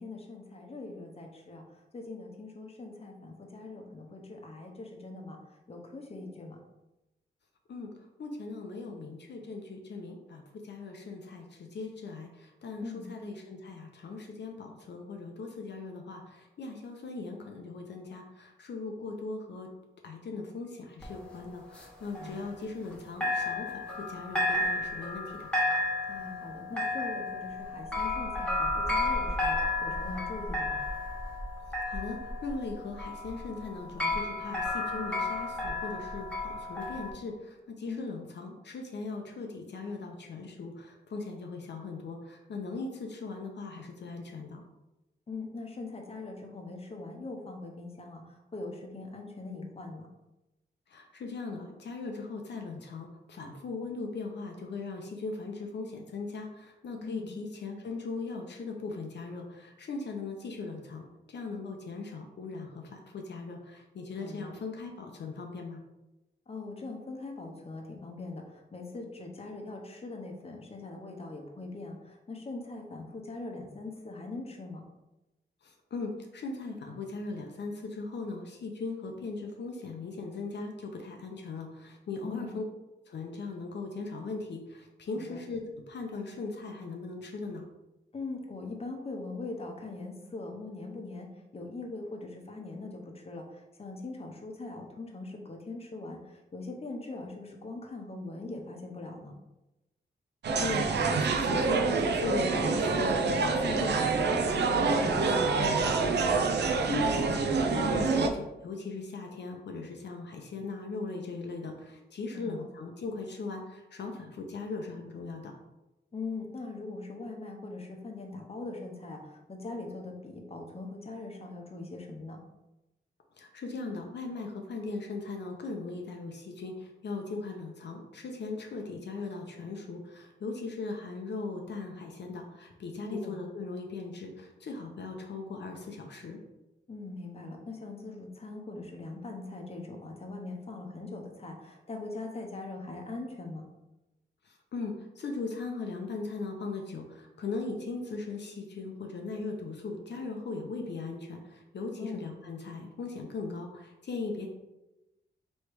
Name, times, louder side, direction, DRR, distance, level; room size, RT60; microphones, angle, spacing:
voice 1, 0.0-1.6 1.9-5.4 5.7-6.6 12.8-13.1 22.2-22.5 26.1-30.8 37.9-38.0 45.3-50.1 57.0-57.3 64.2-64.5 66.5-74.8 82.2-82.5 85.1-85.4 88.1-99.3 107.0-107.3 112.3-112.6 116.1-122.4 133.0-133.4 136.9-143.6 152.0-152.2, left 3 dB, 35° left, 2 dB, 0.8 m, -41 dB
voice 2, 8.2-19.7 20.0-25.5 31.8-44.6 50.9-65.8 75.6-82.6 83.1-87.6 100.6-115.5 123.4-136.4 144.4-154.5, left 3 dB, 70° left, 2 dB, 0.6 m, -39 dB
sound 1, 21.0-22.9 23.2-37.1, left 2 dB, 5° left, 1.1 m, -33 dB
sound 2, 100.4-108.3, right 4 dB, 70° right, 0.5 m, -26 dB
3.2 x 3.1 x 4.7 m, 0.98 s
wide cardioid pair, 85°, 18 cm